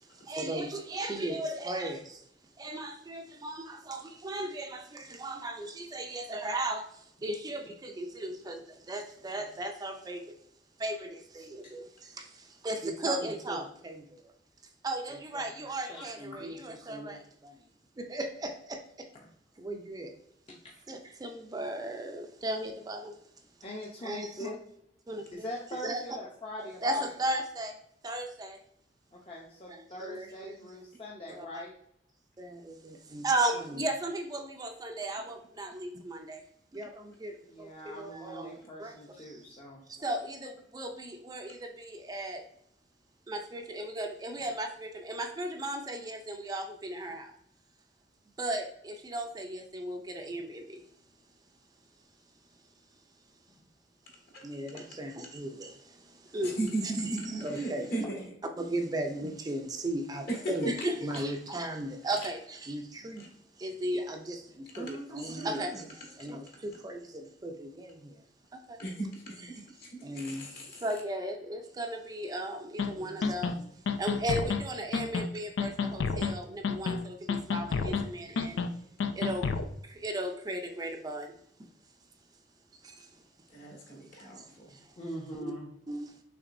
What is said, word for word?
for those kids class. And my spiritual mom house, so we plan to be at my spiritual mom house, and she said yes at her house, then she'll be cooking too, because that's that that's our favorite favorite thing to do. It's to cook and talk. Oh, you're right. You are a caterer. You are so right. Where you at? September down here at the bottom. And twenty-fifth. Is that Thursday or Friday? That's a Thursday. Thursday. Okay, so Thursday through Sunday, right? Um, yeah, some people leave on Sunday. I will not leave till Monday. Yeah, I'm get. Yeah, I'm a Monday person too. So. So either we'll be, we'll either be at my spiritual, if we go, if we at my spiritual, and my spiritual mom say yes, then we all can fit in her house. But if she don't say yes, then we'll get an Airbnb. Yeah, that sounds good. Mm. Okay, I'm gonna get back with you and see. I think my retirement okay. retreat is the. I just put it on okay. here, and I was too crazy to put it in here. Okay. And so yeah, it, it's gonna be um either one of those, and, and we're doing an Airbnb versus a hotel. Number one, so we can be small and intimate, and it'll it'll create a greater bond. That's gonna be powerful. Mm-hmm.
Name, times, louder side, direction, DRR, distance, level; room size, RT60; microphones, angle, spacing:
voice 1, 0.3-2.2 2.6-6.8 7.2-10.3 10.8-14.2 14.8-17.5 18.0-19.1 19.6-20.1 20.9-23.1 24.0-24.5 25.1-25.3 25.8-26.0 26.8-27.8 28.0-28.6 29.7-30.7 31.3-31.6 32.4-36.4 36.7-39.4 39.9-42.4 43.3-47.3 48.4-50.8 54.4-56.6 56.9-57.9 58.6-63.3 63.6-68.2 68.5-68.8 69.5-69.6 70.0-73.7 74.0-78.7 79.2-79.5 79.8-81.3 82.8-83.1 84.2-84.8 85.9-86.1, right 1 dB, 20° right, 4 dB, 0.4 m, -36 dB
voice 2, 15.6-16.4 19.1-19.3 20.5-20.7 23.6-24.6 25.3-27.0 29.1-31.7 37.4-39.8 50.3-50.5 54.7-54.9 58.0-58.1 63.0-63.1 85.0-85.7, equal, 30° left, -3 dB, 0.6 m, -43 dB
voice 3, 56.4-58.2 60.3-60.5 60.8-60.9 62.1-62.2 63.2-63.3 64.7-65.8 68.8-69.3 69.8-69.9 70.1-70.8 83.5-84.7, right 2 dB, 60° left, -1 dB, 1.6 m, -37 dB
sound 1, 72.8-72.9 73.2-73.5 73.9-74.6 74.9-75.3 75.6-76.3 76.6-77.0 77.3-78.0 78.4-78.7 79.0-79.6, left 5 dB, 75° left, 0.4 m, -30 dB
5.9 x 3.4 x 2.5 m, 0.71 s
head